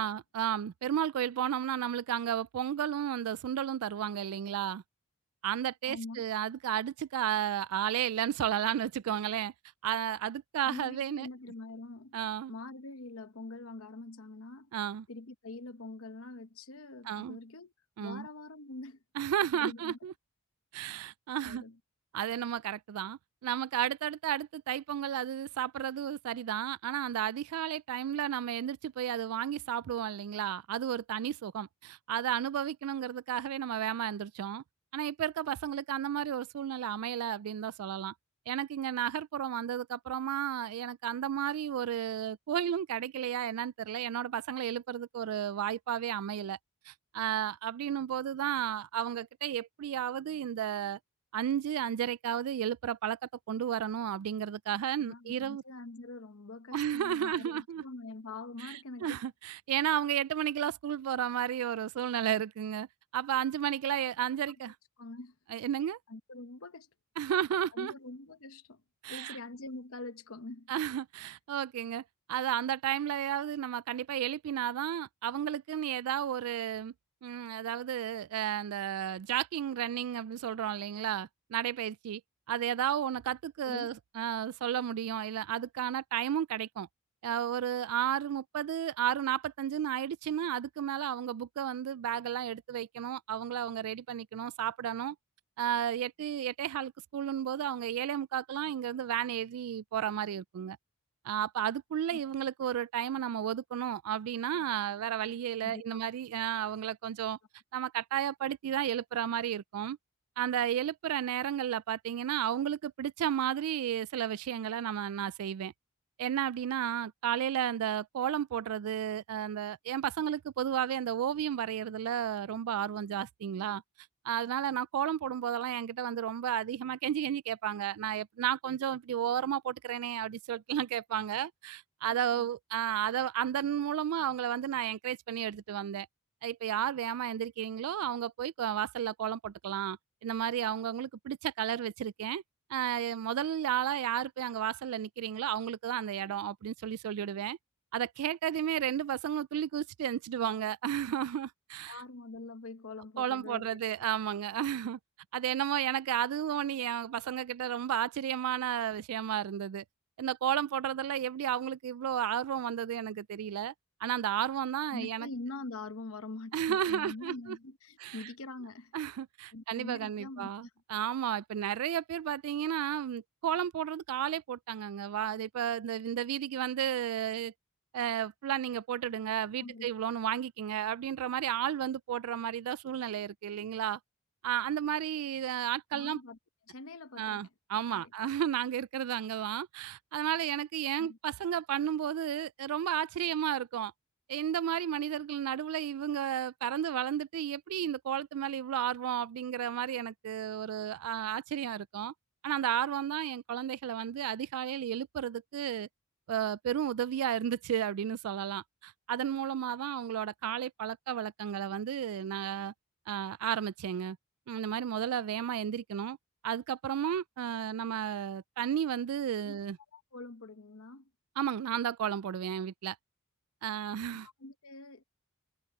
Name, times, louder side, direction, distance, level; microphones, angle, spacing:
voice 1, 0.0-4.8 5.4-9.5 9.8-11.3 12.1-12.5 14.7-15.1 17.1-17.4 18.0-18.3 19.2-20.1 20.7-21.6 22.1-34.6 34.9-38.1 38.5-46.6 46.9-51.0 51.3-53.2 53.5-55.6 56.7-57.8 58.6-62.9 63.1-64.7 65.5-66.0 67.2-67.9 69.0-69.4 70.7-72.0 72.3-76.9 77.2-82.2 82.5-86.9 87.2-95.2 95.6-100.8 101.2-107.4 107.7-110.0 110.4-115.7 116.2-123.8 124.2-136.1 136.4-142.4 142.7-147.6 147.9-152.0 153.2-155.0 155.3-159.8 160.2-163.7 164.0-165.3 166.5-167.6 168.0-168.2 168.9-170.6 170.9-177.5 177.9-184.0 184.4-186.2 187.2-193.9 194.3-202.1 202.4-205.9 206.3-212.7 213.1-214.2 214.5-216.2 216.4-219.8 221.4-223.0 223.6-224.3, right 10 dB, 80° right, 0.3 m, -33 dB
voice 2, 5.9-6.3 10.7-12.2 12.5-14.7 15.1-17.7 18.0-19.0 19.5-20.0 21.4-21.8 55.0-59.2 64.0-64.3 64.6-64.7 65.0-65.3 66.1-66.9 67.7-68.8 69.1-70.7 83.6-83.9 102.1-102.2 105.6-105.8 132.1-132.5 151.9-153.9 164.9-168.9 169.5-170.7 179.6-179.9 185.9-186.4 186.7-187.5 187.9-188.1 191.0-191.2 219.4-219.6 219.9-221.1 224.1-225.0, left 2 dB, 70° left, 1.0 m, -44 dB
head